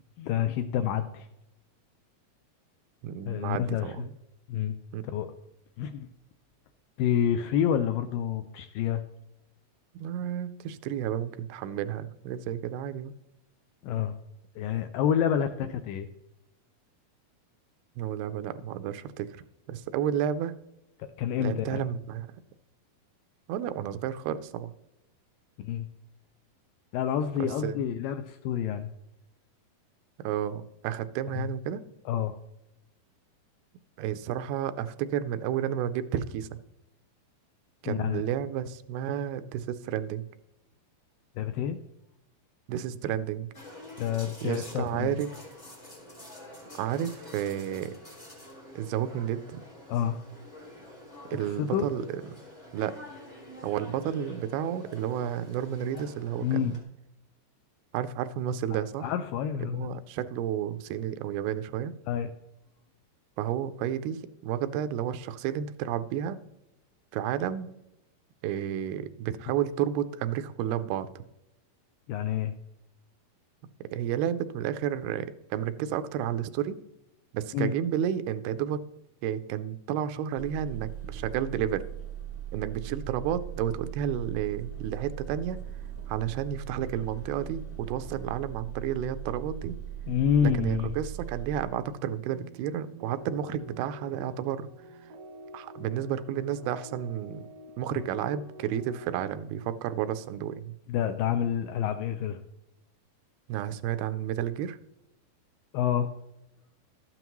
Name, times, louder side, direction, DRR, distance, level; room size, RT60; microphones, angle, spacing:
voice 1, 0.2-1.3 3.3-4.1 4.5-4.7 5.1-5.3 5.8-6.1 7.0-9.0 13.8-14.2 14.6-16.1 21.2-21.8 25.6-25.9 26.9-28.9 31.4-31.5 32.1-32.4 37.9-38.2 41.4-41.8 44.0-45.2 49.9-50.2 51.4-51.9 56.4-56.7 58.7-59.9 62.1-62.3 72.1-72.5 77.5-77.7 90.1-90.9 100.9-102.4 105.7-106.1, left 9 dB, 85° left, 9 dB, 2.0 m, -28 dB
voice 2, 3.0-4.1 4.9-5.0 9.9-13.1 18.0-19.4 19.7-20.5 21.4-22.3 23.5-24.7 27.4-27.7 30.2-31.8 34.0-36.5 37.8-40.3 42.7-43.5 44.4-45.4 46.8-48.0 48.8-49.6 51.3-52.0 52.7-53.0 53.6-56.8 57.9-59.1 59.6-61.9 63.4-66.4 67.1-67.7 68.4-71.2 73.9-76.8 77.3-78.9 79.2-81.8 82.5-85.6 86.1-89.8 90.4-94.7 95.0-95.1 95.5-97.5 97.8-100.7 103.5-104.8, right 10 dB, 90° right, 11 dB, 2.6 m, -31 dB
sound 1, 43.5-56.8, left 1 dB, 50° left, 0.5 m, -47 dB
sound 2, 80.4-91.6, right 9 dB, 20° right, 0.4 m, -39 dB
sound 3, 92.3-99.2, equal, 65° right, 1.4 m, -48 dB
12.5 x 9.3 x 3.0 m, 0.89 s
omnidirectional pair, 4.4 m